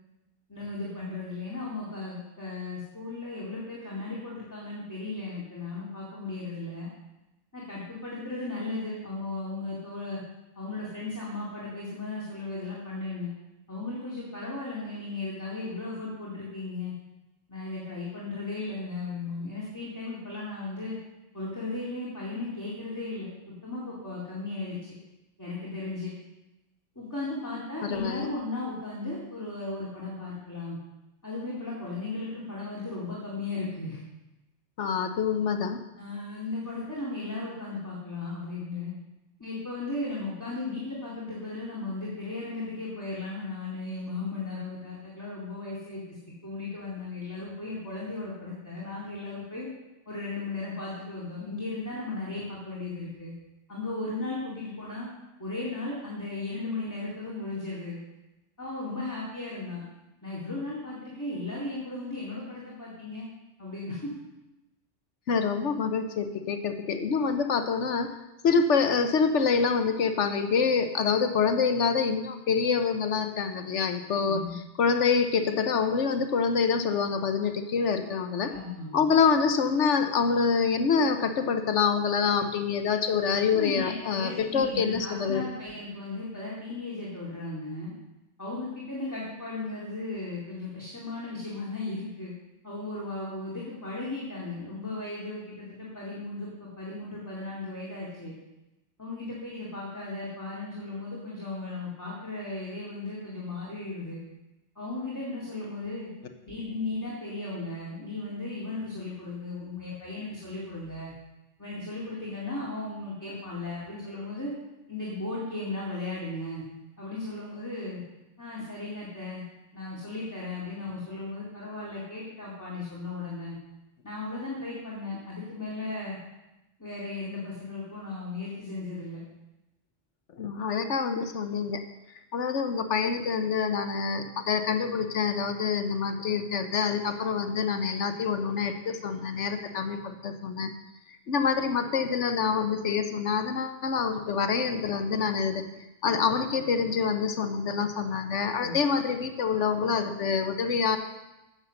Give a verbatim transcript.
இன்னும் இது பண்றது இல்ல. ஏன்னா அவங்க க க ஸ்கூல்ல எவ்வளோ பேர் கண்ணாடி போட்டுருக்காங்கன்னு தெரியல எனக்கு. நானும் பார்க்க முடியறதில்ல. ஆனா கட்டுப்படுத்துறது நல்லது. அவங்க அவங்க தோ அவங்களோட ஃப்ரெண்ட்ஸ் அம்மா அப்பாட்ட பேசும்போது நான் சொல்லுவேன் இதெல்லாம் பண்ணுன்னு. அவங்களுக்கு கொஞ்சம் பரவாயில்லங்க. நீங்க இதுக்காக இவ்ளோ எஃபோர்ட் போட்டுருக்கீங்க. நான் இத ட்ரை பண்றதே இல்லங்க அப்படிம்பாங்க. ஏன்னா ஸ்க்ரீன் டைம் இப்பலாம் நான் வந்து கொடுக்குறதே இல்ல. என் பையனும் கேட்கறதே இல்ல. சுத்தமா இப்போ ப கம்மியாயிருச்சு. எனக்கு தெரிஞ்சு. உட்காந்து பார்த்தா பரவால்ல. எல்லாரும் ஒண்ணா உட்காந்து ஒரு ஒரு படம் பார்க்கலாம். அதுவுமே இப்பலாம் குழந்தைங்களுக்குன்னு படம் வரது ரொம்ப கம்மியா இருக்கு. ஆ அது உண்மதான். ஆ இந்த படத்த நம்ம எல்லாரும் உட்காந்து பார்க்கலாம் அப்படின்னு. இப்ப வந்து நம்ம உட்காந்து வீட்ல பார்க்கறதுக்கு பதிலா நம்ம வந்து திரையரங்கத்துக்கே போயிரலாம்னு நானு, என் மாமனார், உங்க தாத்தாக்குலாம் ரொம்ப வயசாயிடுச்சு. ஸ்டிக் ஊனிட்டு வந்தாங்க. எல்லாரும் போய் என் குழந்தையோட படத்த நாங்க எல்லாரும் போய் ஒரு ரெண்டு மணி நேரம் பார்த்துட்டு வந்தோம். இங்க இருந்தா நம்ம நெறைய பார்க்க வேண்டியது இருக்கு. அங்க ஒரு நாள் கூட்டிட்டு போனா, ஒரே நாள் அந்த இரண்டு மணி நேரத்தோட முடிஞ்சது. அவன் ரொம்ப ஹேப்பியா இருந்தான். நான் இவ்ளோ நாள் பார்த்துருக்கேன். எல்லாரும் என் கூட வந்து என்னோட படத்த பார்த்தீங்க அப்படின்னு. அ ரொம்ப மகிழ்ச்சியா இருக்கு கேட்கறதுக்கே. இன்னும் வந்து பார்த்தோம்னா, சிறு ப அ சிறு பிள்ளைலாம் வந்து கேட்பாங்க. இதே அதாவது குழந்தை இல்லாத இன்னும் பெரியவங்கலாம் இருக்காங்க இல்லையா? இப்போ ம். குழந்தை கிட்டத்தட்ட அவங்களையும் வந்து குழந்தை தான் சொல்லுவாங்க. பதினெட்டு கீழ இருக்கிறவங்கள. ஆமா. அவங்கலாம் வந்து சொன்னா அவங்கள என்ன கட்டுப்படுத்தலாம் அவங்களலாம் அப்படின்னு ஏதாச்சும் ஒரு அறிவுரைய இல்லங்க அ சரியா சொன்னீங்க. பெற்றோருக்கு என்ன என் சொல்ல நாத்தனார் விரும்புறீங்க? பையனுக்கு வந்து இப்ப தான் டீனேஜர் தொடுறாங்க. அவங்க கிட்ட இந்த கட்டுப்பாடுங்கிறது கொஞ்சம் கஷ்டமான விஷயமா தான் இருக்கு. அவங்க ஒரு வ இதுக்கு பழகிட்டாங்க. ரொம்ப வயது கிட்டத்தட்ட பதிமூன்று இப்ப பதிமூன்று, பதினான்கு வயதாச்சு. அவங்க கிட்ட போய் இத பார்க்காத, பாருன்னு சொல்லும்போது கொஞ்சம் அவங்க நம்ம பார்க்குற இதே வந்து கொஞ்சம் மாறிருது. அவங்க கிட்ட என்ன சொல்லும்போது, "நீ நீ தான் பெரியவங்க. நீ வந்து இவனுக்கு சொல்லிக் குடுங்க. உம் என் பையனுக்கு சொல்லிக் குடுங்க. இவனுக்கு சொல்லிக் குடுத்தீங்கன்னா, அவன் உங்களுக்கு கேட்பான்ல." அப்படின்னு சொல்லும்போது, "இந்த போர்ட் கேம்லாம் விளையாடுங்க." அப்படின்னு சொல்லும்போது, "ஆ சரிங்க அத்த. நான் சொல்லி தரேன்." அப்படின்னு அவங்க சொல்லும்போது, "பரவால்ல கேட்டுட்டான்ப்பா நீ சொன்ன உடனே." நான் அவ்வளோதான் ட்ரை பண்ணேன். அதுக்கு மேல வேற எந்த பசங்களுக்கும் நான் முயற்சி செஞ்சதில்ல. அழகா வந்து சொன்னீங்க. அதாவது உங்க பையனுக்கு வந்து நானு அத கண்டுபிடிச்சேன். அதாவது இந்த மாதிரி இருக்கிறது. அதுக்கப்புறம் வந்து நான் எல்லாத்தையும் ஒண்ணு ஒண்ணா எடுத்து சொன்னேன். நேரத்த கம்மிப்படுத்த சொன்னேன். இந்த மாதிரி மத்த இதுல நான் வந்து செய்ய சொன்னேன். அதனால அவருக்கு வரையறதுல வந்து நானு இது அது அவனுக்கே தெரிஞ்சு வந்து சொன்னதெல்லாம் சொன்னாங்க. அதே மாதிரி வீட்ல உள்ளவங்களும் அதுக்கு உதவியா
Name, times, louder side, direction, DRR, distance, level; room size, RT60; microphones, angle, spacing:
voice 1, 0.5-6.9 7.5-10.2 10.6-13.3 13.7-16.9 17.5-21.0 21.3-24.8 25.4-26.1 27.0-30.8 31.2-34.0 36.0-39.0 39.4-46.2 46.4-49.7 50.1-53.3 53.7-55.1 55.4-58.0 58.6-59.9 60.2-63.3 63.6-64.1 74.1-74.6 78.5-79.1 83.5-87.9 88.4-92.3 92.6-98.3 99.0-104.2 104.8-106.1 106.5-111.1 111.6-114.5 114.9-116.6 117.0-118.0 118.4-119.4 119.7-123.6 124.0-126.2 126.8-129.2 148.4-148.8, left 2 dB, 15° left, -6 dB, 2.3 m, -36 dB
voice 2, 27.8-28.3 34.8-35.8 65.3-68.1 68.4-78.5 78.9-85.5 130.4-131.8 132.3-140.7 141.3-145.6 146.0-151.0, left 5 dB, 80° left, 8 dB, 1.2 m, -26 dB
10.0 x 7.9 x 6.5 m, 0.98 s
omnidirectional pair, 1.2 m